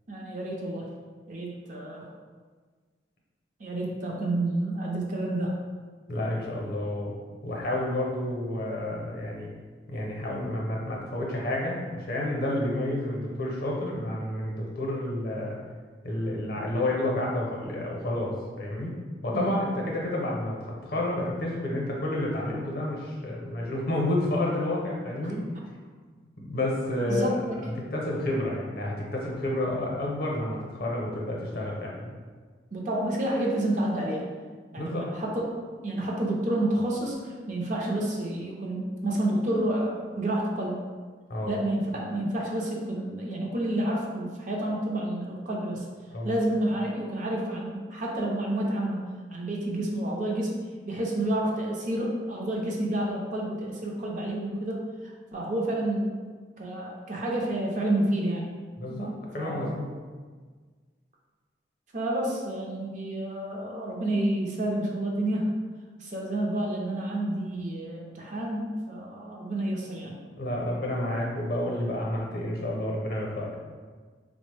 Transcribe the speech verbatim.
يعني يا ريت والله، يا ريت يا ريت اكون قد الكلام ده. لا ان شاء الله. وحاول برضو آه، يعني يعني حاول ما, ما ما تفوتش حاجه، عشان ده اللي بيميز الدكتور الشاطر عن الدكتور ال- ال- اللي هو يدوبك قاعده وخ- وخلاص، فاهمني. وطبعا انت كده كده بعد ما تتخرج هتكتشف ان انت كل اللي اتعلمته ده مش مش موجود في ارض الواقع، فاهمني. بس بالظبط. آه، هتكتسب خبره، يعني هتكتسب خبره اكبر لما تتخرج وتبدا تشتغل فعلا. وطبعا بس هي حاجات لازم تعدي عليها. يعني بالظبط. حتى يعني حتى الدكتور المتخصص ما ينفعش بس يكون مثلا دكتور جراحة قلب. لا، اه. ما ينفع ما ينفعش بس يكون يعني كل اللي عارفه في حياته عن طب القلب بس. طبعا. لازم يكون عارف يكون عارف عن حتى لو معلومات عامة عن بقية الجسم وأعضاء الجسم، بحيث إنه يعرف تأثير أعضاء الجسم دي على القلب وتأثير القلب عليهم وكده. فهو فعلا ك... كحاجة ف- فعلا مفيدة يعني. بالظبط ف... كلامك مظبوط. فبس يعني آه، ربنا يسهل إن شاء الله الدنيا. استأذنك بقى لأن أنا عندي آه، امتحان، فربنا ييسر يعني. لا ربنا معاك، وبقول لي بقى عملت ايه ان شاء الله، وربنا يوفقك.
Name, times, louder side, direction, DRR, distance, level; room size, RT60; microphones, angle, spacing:
voice 1, 0.1-0.9 1.3-2.1 3.6-5.5 19.3-19.6 25.2-25.3 27.1-27.7 32.7-34.3 34.7-35.4 35.8-37.2 37.5-40.8 41.5-45.9 46.2-49.0 49.3-50.6 50.9-56.2 56.6-58.5 58.9-59.7 61.9-65.5 66.0-70.2, right 1 dB, 40° right, -2 dB, 0.5 m, -29 dB
voice 2, 6.1-7.1 7.4-9.5 9.9-15.6 16.0-19.0 19.2-25.4 26.4-27.3 27.9-32.1 34.8-35.0 41.3-41.5 46.1-46.4 58.8-59.9 70.4-73.5, left 1 dB, 55° left, -2 dB, 0.6 m, -30 dB
3.8 x 2.0 x 3.2 m, 1.5 s
head